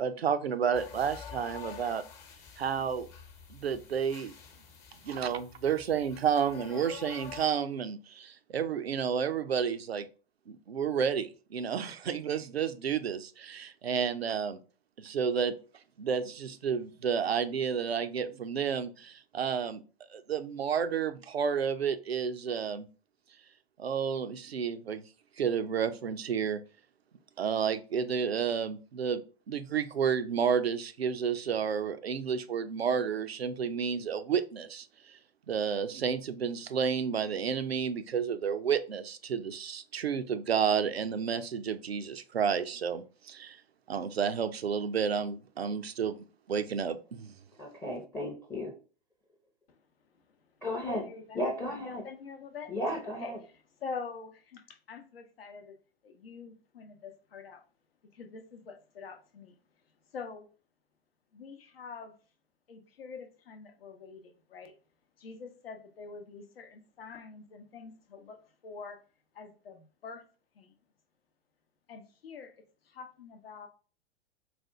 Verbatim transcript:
uh, talking about it last time about how that they, you know, they're saying come and we're saying come, and every, you know, everybody's like, we're ready, you know, like let's let's do this, and um, so that that's just the the idea that I get from them. Um, the martyr part of it is, um, oh, let me see if I get a reference here. Uh, like the uh, the the Greek word martys gives us our English word martyr, simply means a witness. The saints have been slain by the enemy because of their witness to the truth of God and the message of Jesus Christ. So I don't know if that helps a little bit. I'm I'm still waking up. Okay, thank you. Go ahead. Yeah, go ahead. Been here a little bit? Yeah, go ahead. So I'm so excited that you pointed this part out, because this is what stood out to me. So we have a period of time that we're waiting, right? Jesus said that there would be certain signs and things to look for as the birth pains. And here it's talking about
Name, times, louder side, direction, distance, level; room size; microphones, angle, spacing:
voice 1, 0.0-2.0 2.6-3.1 3.5-4.3 5.0-10.1 10.5-14.6 15.0-15.6 16.0-19.8 20.1-22.9 23.8-25.1 25.4-26.6 27.4-29.2 29.5-35.2 35.5-43.6 43.9-46.1 46.5-47.3, right 7 dB, 80° right, 0.5 m, -31 dB
sound 1, 0.7-7.5, left 7 dB, 40° left, 1.0 m, -48 dB
voice 2, 47.6-48.7 50.6-51.0 51.3-52.0 52.7-53.4, equal, 10° left, 0.6 m, -34 dB
voice 3, 50.9-51.4 51.8-52.8 53.2-53.5 53.8-55.8 56.0-57.6 58.1-59.6 60.1-60.5 61.3-62.2 62.7-64.8 65.2-69.0 69.3-70.3 70.5-70.8 71.9-72.6 72.8-73.7, left 5 dB, 70° left, 0.7 m, -45 dB
4.2 x 2.3 x 3.4 m
figure-of-eight pair, 100°, 30 cm